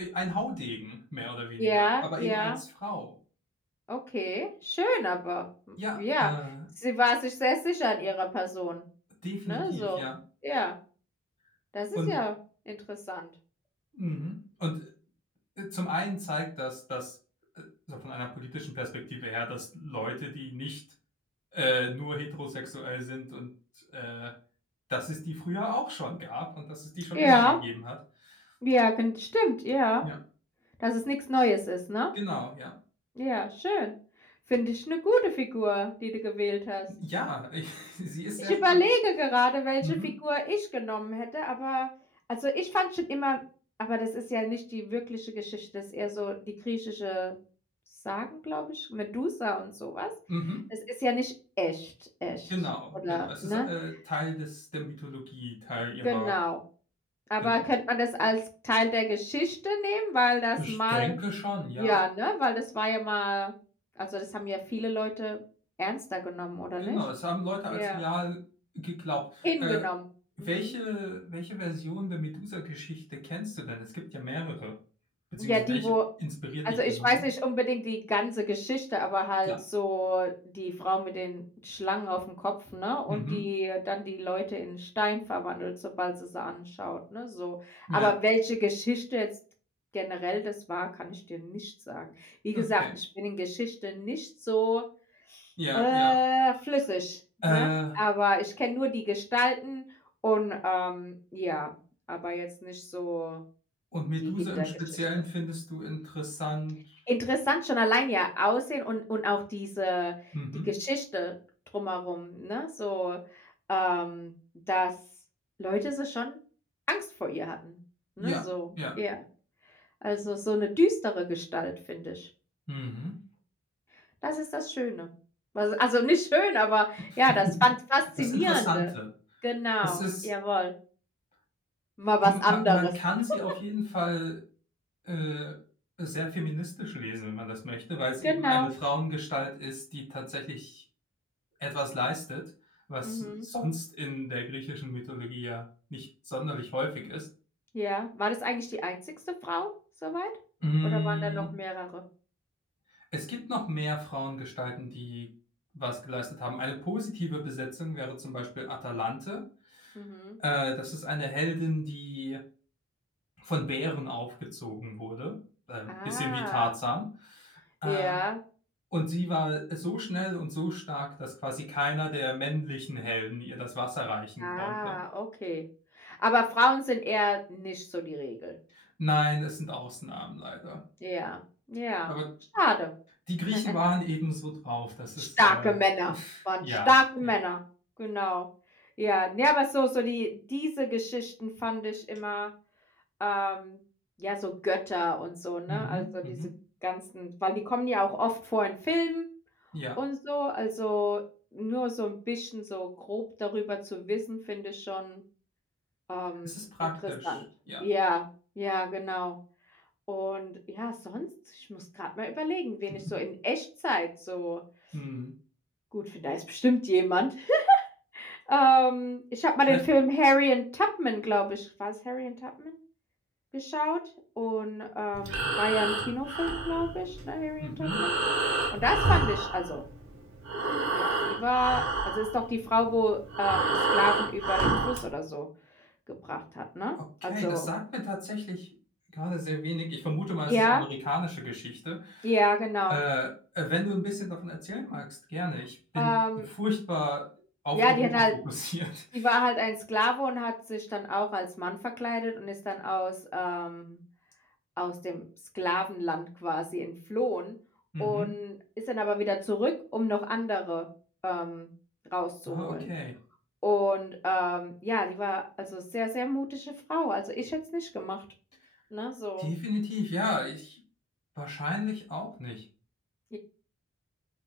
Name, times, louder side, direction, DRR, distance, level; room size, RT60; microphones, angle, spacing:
voice 1, 0.0-3.1 5.8-6.7 9.2-10.2 11.9-12.1 13.9-14.9 15.6-17.2 17.5-20.8 21.5-23.5 23.9-24.3 24.9-27.9 28.2-28.5 30.0-30.2 32.1-32.7 37.0-38.8 39.8-40.1 50.3-50.6 52.5-56.3 57.4-57.5 60.5-62.0 66.8-68.4 68.7-69.8 70.4-74.7 75.3-77.1 79.5-79.6 83.1-83.4 87.9-88.1 92.5-92.9 95.6-96.1 97.4-98.0 103.9-106.8 110.3-110.7 118.2-118.5 118.7-119.0 122.7-123.2 127.4-127.5 128.2-129.1 129.8-130.3 132.2-134.4 135.0-135.6 136.0-140.8 141.6-142.4 142.9-145.6 145.9-147.3 150.6-151.5 153.1-155.3 155.7-159.4 159.7-160.0 160.4-162.4 163.4-165.3 165.7-168.2 168.9-175.0 178.7-180.8 182.0-182.3 183.3-185.7 186.0-186.3 186.6-186.9 195.7-196.5 199.7-200.0 206.4-207.9 212.9-213.1 214.9-215.3 219.7-219.8 227.6-228.0 237.0-238.7 239.1-242.3 242.9-246.1 246.5-247.3 247.6-249.3 257.9-258.3 262.5-263.1 269.4-270.8 271.4-272.6, left 1 dB, 35° left, 1 dB, 1.1 m, -33 dB
voice 2, 1.6-2.6 3.9-6.3 6.8-8.9 9.5-10.1 10.4-10.8 11.7-12.4 12.7-13.3 27.1-27.6 28.6-30.0 30.8-32.1 33.2-33.9 34.5-36.9 38.4-41.9 42.3-43.4 43.8-47.4 48.1-50.1 51.0-51.9 52.2-52.5 52.9-53.7 56.0-56.6 57.3-61.2 61.8-63.5 64.0-65.4 65.8-67.0 67.7-68.0 69.4-70.0 70.4-70.7 75.4-76.0 76.6-89.3 89.9-94.8 95.3-95.5 95.7-97.2 97.5-97.7 98.0-99.8 100.2-101.7 102.1-103.4 104.2-104.7 107.1-110.1 110.7-111.3 111.7-113.4 113.7-114.3 114.7-114.9 115.6-116.4 116.9-117.8 118.2-119.2 120.0-122.3 124.2-125.1 125.5-128.9 129.4-130.7 132.0-132.9 138.2-138.7 143.0-143.5 147.7-149.0 149.4-149.7 150.0-150.3 150.8-152.0 160.0-160.4 165.9-166.7 167.8-168.4 174.4-175.6 176.0-178.6 181.0-181.4 181.7-182.1 182.5-182.9 185.2-186.2 186.5-187.6 188.0-188.5 189.0-192.5 193.2-193.8 194.2-196.4 196.8-199.2 200.0-201.2 201.5-205.2 206.1-207.4 207.8-208.3 208.6-209.4 210.1-214.6 215.9-217.9 218.1-222.8 223.5-224.0 224.4-228.2 228.7-229.9 230.9-235.5 236.3-237.0 237.2-237.7 240.5-240.8 242.2-243.0 246.0-246.5 247.7-248.3 249.1-254.0 254.8-255.2 255.5-257.5 258.0-258.6 258.9-260.9 261.2-261.7 262.1-262.9 263.6-265.4 265.7-268.2 268.9-269.5 273.3-273.4, left 1 dB, 10° left, 4 dB, 0.4 m, -29 dB
Breathing, 225.1-230.1 230.4-235.1, right 3 dB, 70° right, 0.9 m, -29 dB
3.8 x 2.4 x 2.3 m, 0.36 s
head